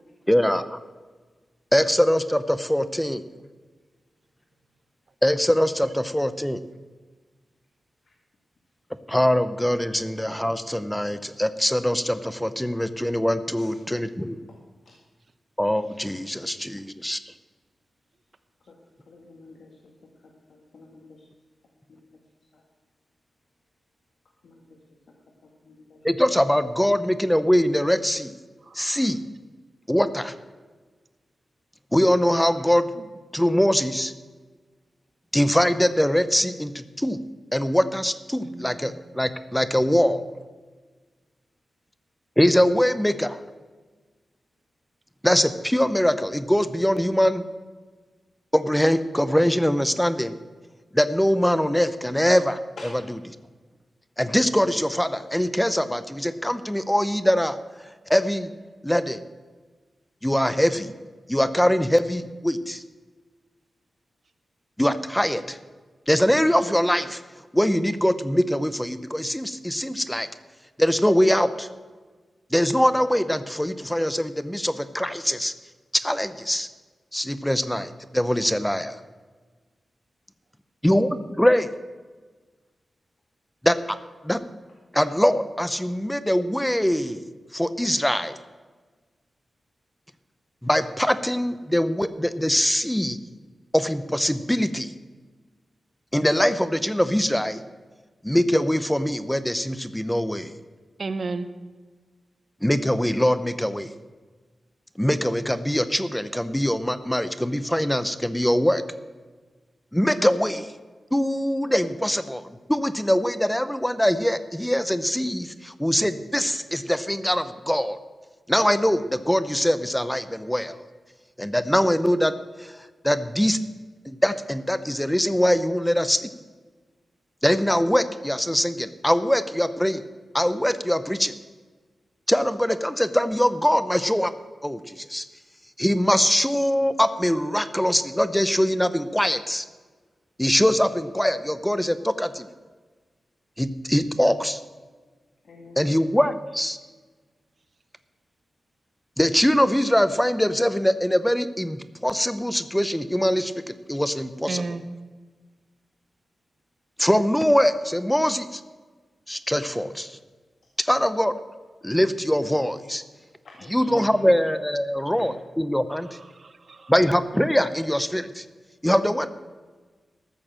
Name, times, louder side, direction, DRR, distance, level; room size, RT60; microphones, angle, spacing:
voice 1, 0.3-0.8 1.7-3.2 5.2-6.6 9.1-14.4 15.6-17.2 26.0-28.3 28.7-29.2 29.9-30.3 31.9-32.9 33.3-34.1 35.3-37.2 37.5-40.2 42.4-43.4 45.2-47.4 48.5-50.3 50.9-52.6 54.2-57.6 58.1-58.5 58.8-59.2 60.2-60.9 61.3-62.8 64.8-65.6 66.1-67.2 67.5-70.3 70.8-71.7 72.5-75.5 75.9-76.7 77.1-79.0 80.8-81.7 83.6-84.0 84.2-84.4 84.9-87.3 87.5-88.4 90.6-93.2 93.7-94.9 96.1-97.6 98.2-100.5 102.6-103.9 105.0-108.8 109.9-110.7 111.1-118.0 118.5-120.8 121.4-122.3 122.6-122.7 123.0-123.6 124.1-126.3 127.4-130.0 130.3-131.3 132.3-134.3 134.6-135.2 135.8-139.6 140.4-142.5 143.6-144.6 145.8-146.8 149.2-154.6 157.0-158.6 159.3-160.2 160.8-161.3 161.8-163.0 163.7-166.1 166.9-168.4 168.8-169.3, equal, 5° left, 12 dB, 0.6 m, -22 dB
voice 2, 19.1-19.8 20.5-21.2 21.9-22.0 22.5-22.6 24.4-24.6 25.6-26.0 52.8-53.0 145.4-145.9 163.4-163.9 164.9-165.2 169.2-169.3, left 3 dB, 75° left, 0 dB, 1.8 m, -47 dB
voice 3, 28.7-29.0 38.4-38.9 101.0-101.5 154.5-154.8 165.2-165.3 166.4-166.9, right 3 dB, 55° right, 10 dB, 1.0 m, -33 dB
13.5 x 6.6 x 7.5 m, 1.4 s
wide cardioid pair, 100°, 0 cm